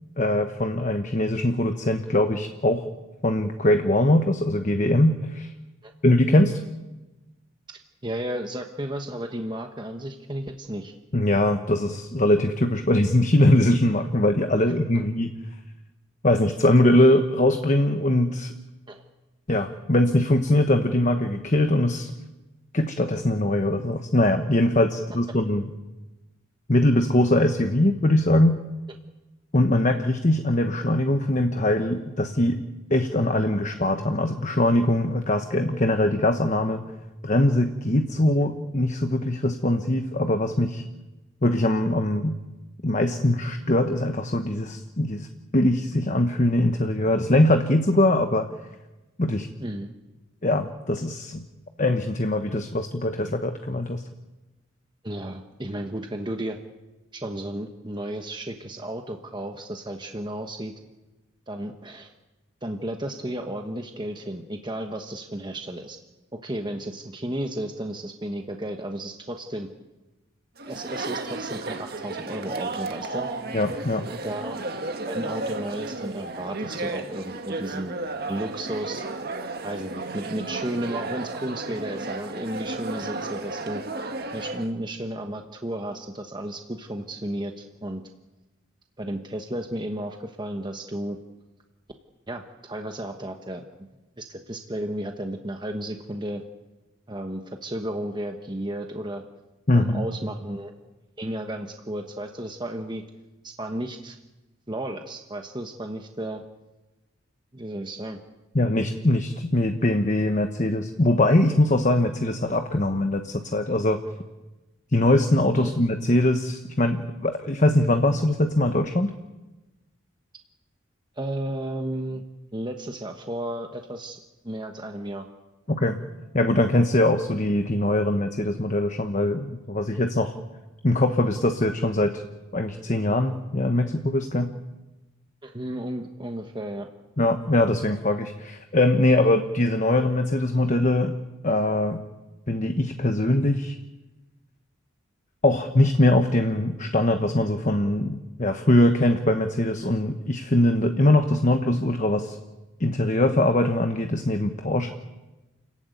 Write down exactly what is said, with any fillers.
äh, von einem chinesischen Produzent, glaube ich, auch von Great Wall Motors, also G W M. Wenn du die kennst? Ja, ja, sagt mir was, aber die Marke an sich kenne ich jetzt nicht. Ja, das ist relativ typisch bei diesen chinesischen Marken, weil die alle irgendwie, weiß nicht, zwei Modelle rausbringen und ja, wenn es nicht funktioniert, dann wird die Marke gekillt und es gibt stattdessen eine neue oder sowas. Naja, jedenfalls, das ist so ein mittel- bis großer S U V, würde ich sagen. Und man merkt richtig an der Beschleunigung von dem Teil, dass die echt an allem gespart haben. Also Beschleunigung, Gas, generell die Gasannahme, Bremse geht so nicht so wirklich responsiv, aber was mich wirklich am, am meisten stört, ist einfach so dieses, dieses billig sich anfühlende Interieur. Das Lenkrad geht sogar, aber wirklich, Mhm. ja, das ist ähnlich ein Thema wie das, was du bei Tesla gerade gemeint hast. Ja, ich meine, gut, wenn du dir schon so ein neues, schickes Auto kaufst, das halt schön aussieht, dann, dann blätterst du ja ordentlich Geld hin, egal was das für ein Hersteller ist. Okay, wenn es jetzt ein Chinese ist, dann ist es weniger Geld, aber es ist trotzdem, es, es ist trotzdem kein achttausend Euro Auto, weißt du? Ja, ja. Wenn da ein Auto neu ist, dann erwartest du auch irgendwo diesen Luxus, also mit, mit schönem, auch wenn es Kunstleder ist, aber irgendwie schöne Sitze, dass du eine, sch- eine schöne Armatur hast und dass alles gut funktioniert. Und bei dem Tesla ist mir eben aufgefallen, dass du, ja, teilweise hat, der- hat der, ist der Display irgendwie, hat er mit einer halben Sekunde ähm, Verzögerung reagiert oder beim Mhm. Ausmachen hing er ganz kurz, weißt du, das war irgendwie, es war nicht flawless, weißt du, es war nicht, äh, wie soll ich sagen? Ja, nicht, nicht mit B M W, Mercedes. Wobei, ich muss auch sagen, Mercedes hat abgenommen in letzter Zeit. Also die neuesten Autos von Mercedes, ich meine, ich weiß nicht, wann warst du das letzte Mal in Deutschland? Ähm, letztes Jahr, vor etwas mehr als einem Jahr. Okay. Ja gut, dann kennst du ja auch so die, die neueren Mercedes-Modelle schon, weil was ich jetzt noch im Kopf habe, ist, dass du jetzt schon seit eigentlich zehn Jahren ja in Mexiko bist, gell? Mhm, un ungefähr, ja. Ja, ja, deswegen frage ich. Ähm, nee, aber diese neueren Mercedes-Modelle äh, finde ich persönlich auch nicht mehr auf dem Standard, was man so von ja, früher kennt bei Mercedes. Und ich finde immer noch das Nonplusultra, was Interieurverarbeitung angeht, ist neben Porsche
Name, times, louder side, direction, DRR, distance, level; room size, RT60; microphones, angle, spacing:
voice 1, 0.2-2.9 3.2-5.5 6.0-6.6 11.1-15.3 16.2-18.5 19.5-22.1 22.7-25.7 26.7-28.6 29.5-32.6 32.9-36.8 37.2-40.8 41.4-42.4 42.8-45.3 45.5-48.5 49.2-49.5 50.4-51.4 51.8-54.0 73.5-74.0 99.7-100.0 108.5-114.0 114.9-119.1 125.7-126.0 126.3-130.3 130.8-132.2 132.5-134.5 137.2-141.1 141.4-142.0 142.5-143.8 145.4-152.4 152.8-154.9, left 1 dB, 35° left, 7 dB, 1.1 m, -22 dB
voice 2, 7.7-10.9 14.9-15.1 18.9-19.0 49.6-49.9 55.0-56.6 57.1-60.7 61.5-62.1 62.6-66.0 66.4-69.7 70.7-73.3 74.2-74.6 75.1-77.9 78.3-79.0 79.6-83.8 84.3-88.0 89.0-91.2 92.3-93.6 94.2-96.4 97.1-99.2 99.7-100.7 101.2-103.0 103.4-104.2 104.7-106.4 107.5-108.2 115.5-115.8 121.2-122.2 122.5-125.2 135.4-136.9, right 1 dB, 20° right, 4 dB, 1.2 m, -33 dB
Chatter, 70.6-84.7, right 2 dB, 50° right, 1.8 m, -33 dB
29.5 x 15.0 x 9.3 m, 1.1 s
head